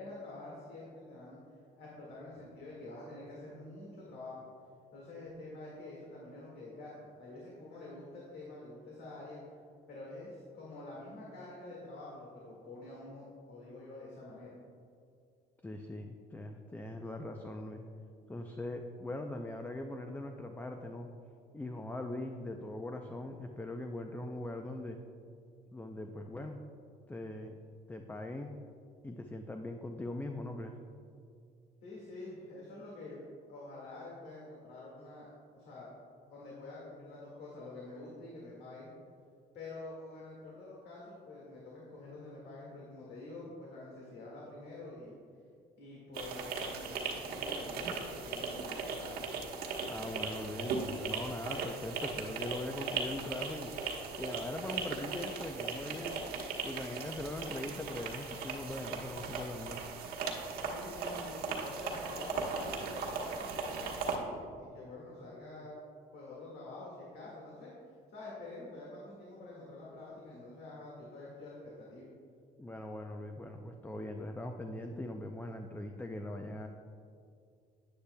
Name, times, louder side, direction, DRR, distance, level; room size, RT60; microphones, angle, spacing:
voice 1, 0.0-4.5 4.9-9.4 9.9-14.6 31.8-33.2 33.5-35.9 36.3-38.9 39.5-45.2 45.8-49.2 60.7-65.8 66.1-67.7 68.1-72.1, left 2 dB, 70° left, -5 dB, 1.9 m, -47 dB
voice 2, 15.6-17.8 18.3-21.1 21.5-25.0 25.7-26.6 27.1-27.6 27.9-28.5 29.0-30.7 49.9-53.7 54.2-56.2 56.6-59.8 72.6-76.7, left 1 dB, 10° left, 4 dB, 0.4 m, -41 dB
sound 1, 46.1-64.2, right 4 dB, 65° right, 1.2 m, -38 dB
9.9 x 9.8 x 2.2 m, 2.4 s
cardioid pair, 110°, 17 cm